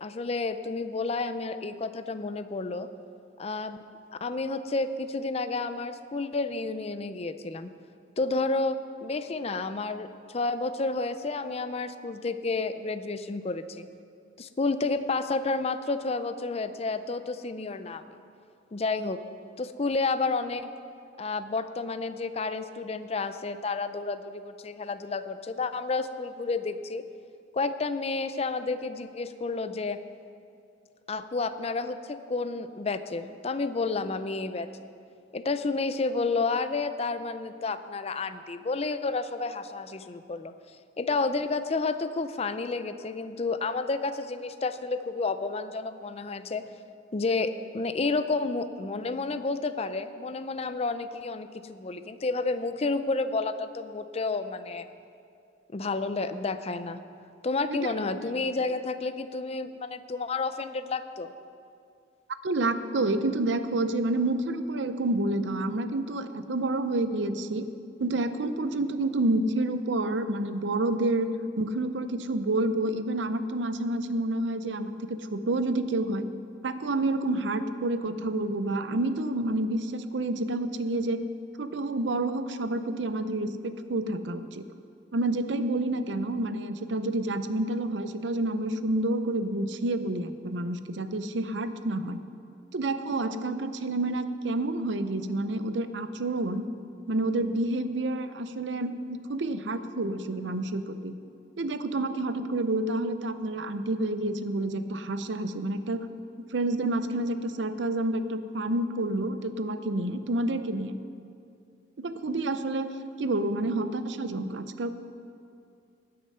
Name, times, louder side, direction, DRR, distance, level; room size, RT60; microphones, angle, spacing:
voice 1, 0.0-2.9 3.4-3.8 4.2-7.7 8.2-13.9 14.4-18.2 18.7-19.2 19.6-20.7 21.2-27.1 27.5-30.0 31.1-34.9 35.3-40.5 41.0-46.7 47.1-54.9 55.7-57.0 57.4-61.3, left 3 dB, 35° left, 11 dB, 0.5 m, -30 dB
voice 2, 57.7-58.2 62.4-67.7 68.0-71.3 71.6-76.3 76.6-81.2 81.6-84.6 85.1-92.2 92.7-96.6 97.1-101.1 101.6-106.1 106.4-110.9 112.0-112.9 113.2-115.0, right 2 dB, 75° right, 10 dB, 0.7 m, -29 dB
18.5 x 6.7 x 5.5 m, 2.5 s
head